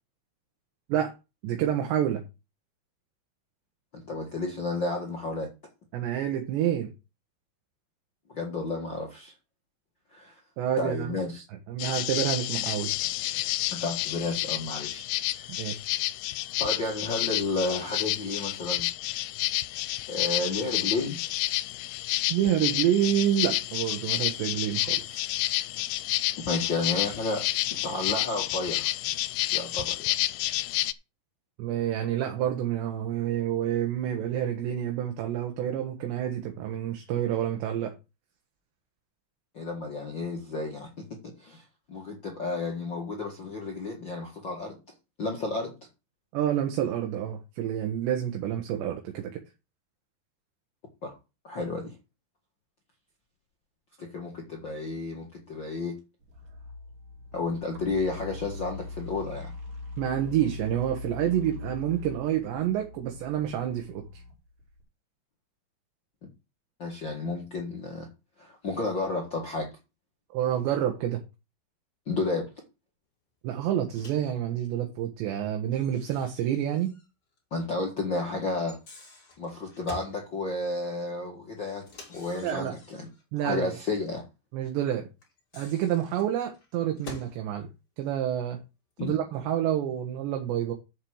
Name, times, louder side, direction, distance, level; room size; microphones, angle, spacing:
voice 1, 1.4-2.2 5.9-6.9 10.6-11.2 11.7-12.9 15.6-16.0 22.3-25.3 31.6-37.9 46.3-49.4 60.0-64.0 70.3-71.2 73.4-76.9 82.4-82.8 83.3-83.7 84.5-85.1 85.5-87.7 88.0-88.6 89.0-90.7, right 11 dB, 75° right, 3.4 m, -28 dB
voice 2, 3.9-5.5 8.3-9.3 10.1-10.3 10.8-11.4 13.7-15.1 15.3-15.5 16.6-18.9 20.1-21.2 26.4-28.9 29.5-30.1 39.5-40.9 41.2-41.6 41.9-44.8 45.2-45.8 51.0-51.2 51.4-51.9 54.0-56.0 57.3-59.5 66.8-68.1 68.4-69.7 72.1-72.5 77.5-78.8 79.4-83.1 83.4-84.2 89.0-89.2, left 3 dB, 60° left, 1.2 m, -32 dB
sound 1, 11.8-30.9, left 17 dB, 85° left, 3.0 m, -30 dB
sound 2, 56.2-64.8, left 3 dB, 50° right, 4.1 m, -41 dB
Microwave oven, 73.9-74.3 75.7-77.1 77.4-77.5 78.6-80.2 81.8-83.2 85.2-87.4, left 4 dB, 30° left, 2.6 m, -48 dB
7.7 x 7.4 x 6.4 m
omnidirectional pair, 5.3 m